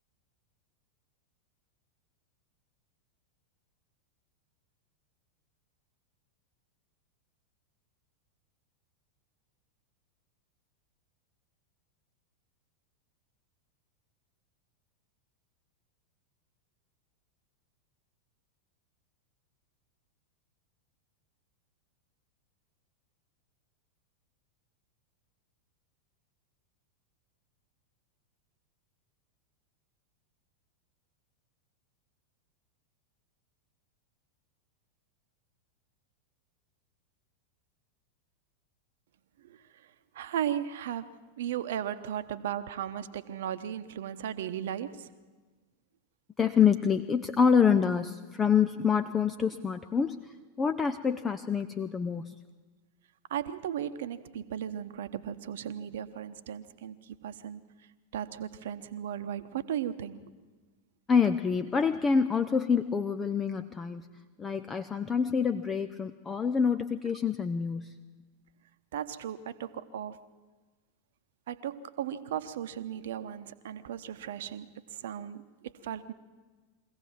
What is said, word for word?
Hi, have you ever thought about how much technology influences our daily lives? Definitely, it's all around us, from smartphones to smart homes. What aspect fascinates you the most? I think the way it connects people is incredible. Social media, for instance, can keep us in touch with friends in worldwide. What do you think? I agree, but it can also feel overwhelming at times. Like, I sometimes need a break from all the notifications and news. That's true. I took off I took a week off social media once and it was refreshing. It sound it felt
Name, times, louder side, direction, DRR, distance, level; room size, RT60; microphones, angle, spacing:
voice 1, 40.1-45.1 53.3-57.7 58.1-60.3 68.9-70.3 71.5-76.1, right 10 dB, 55° right, 12 dB, 1.0 m, -36 dB
voice 2, 46.4-52.4 61.1-64.1 64.4-68.0, left 6 dB, 20° left, 11 dB, 0.6 m, -27 dB
23.5 x 16.5 x 7.4 m, 1.4 s
figure-of-eight pair, 90°, 0 cm